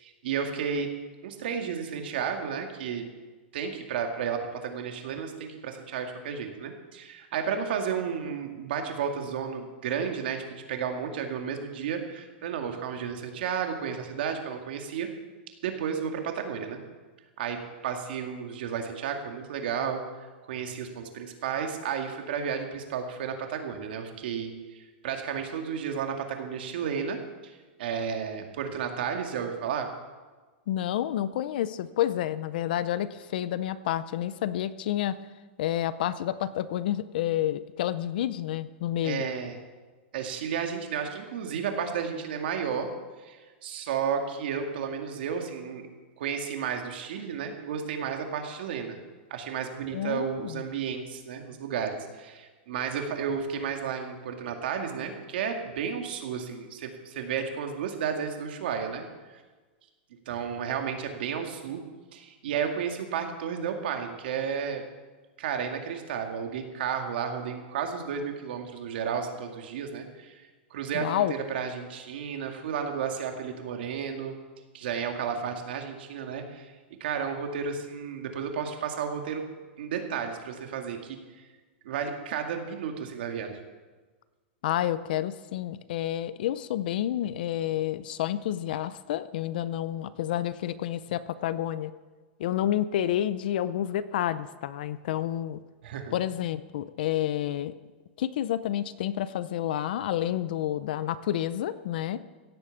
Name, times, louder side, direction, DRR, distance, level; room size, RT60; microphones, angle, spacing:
voice 1, 0.0-0.9 1.2-3.1 3.5-15.1 15.6-16.8 17.4-20.0 20.4-29.9 39.0-39.6 40.1-42.9 43.2-43.4 43.6-45.9 46.2-49.0 49.3-59.0 59.3-59.4 60.3-61.8 62.1-64.9 65.4-70.4 70.7-74.4 74.7-76.7 77.0-79.4 79.8-81.2 81.8-83.6 95.8-96.1, right 7 dB, 55° right, 4 dB, 2.2 m, -32 dB
voice 2, 30.7-35.2 35.6-39.3 49.9-50.6 70.9-71.3 84.6-91.9 92.4-95.6 96.1-97.7 98.2-102.2, left 12 dB, 50° left, 15 dB, 0.6 m, -29 dB
16.5 x 8.8 x 7.2 m, 1.3 s
supercardioid pair, 175°, 6 cm